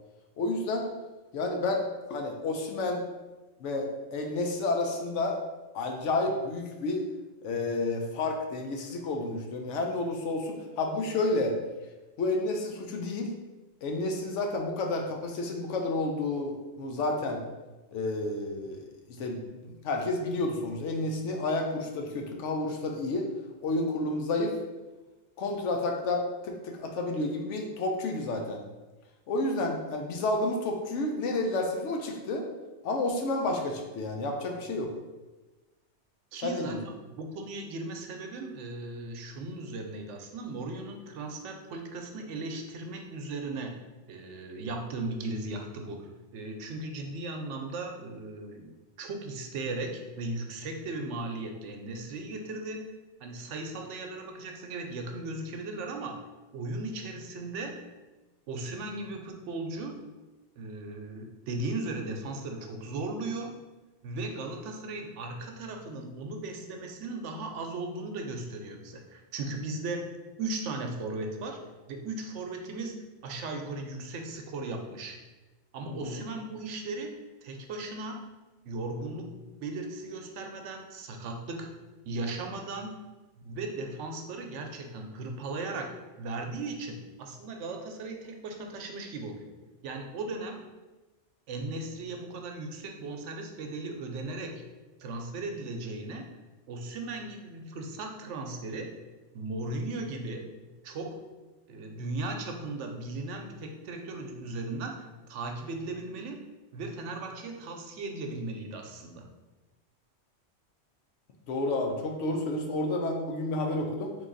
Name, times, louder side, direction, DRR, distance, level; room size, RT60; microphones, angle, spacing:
voice 1, 0.4-0.8 1.3-1.8 2.1-3.0 3.6-5.4 5.7-7.0 7.4-11.5 12.2-13.3 13.8-17.4 17.9-23.3 23.6-24.5 25.4-28.6 29.3-32.4 32.8-34.9 36.4-36.8 75.9-76.2 111.5-114.2, left 2 dB, 90° left, 2 dB, 1.0 m, -30 dB
voice 2, 36.3-43.8 44.1-46.1 46.3-48.7 49.0-52.8 53.2-56.2 56.5-57.8 58.5-60.0 60.6-63.5 64.0-70.1 70.4-71.6 71.9-75.2 75.7-78.2 78.7-79.3 79.6-81.7 82.1-83.0 83.4-89.5 89.8-90.6 91.5-94.6 95.0-96.3 96.7-98.9 99.3-100.5 100.8-101.2 101.7-109.2, right 2 dB, 85° right, 4 dB, 1.0 m, -37 dB
3.7 x 3.2 x 3.9 m, 1.1 s
omnidirectional pair, 1.2 m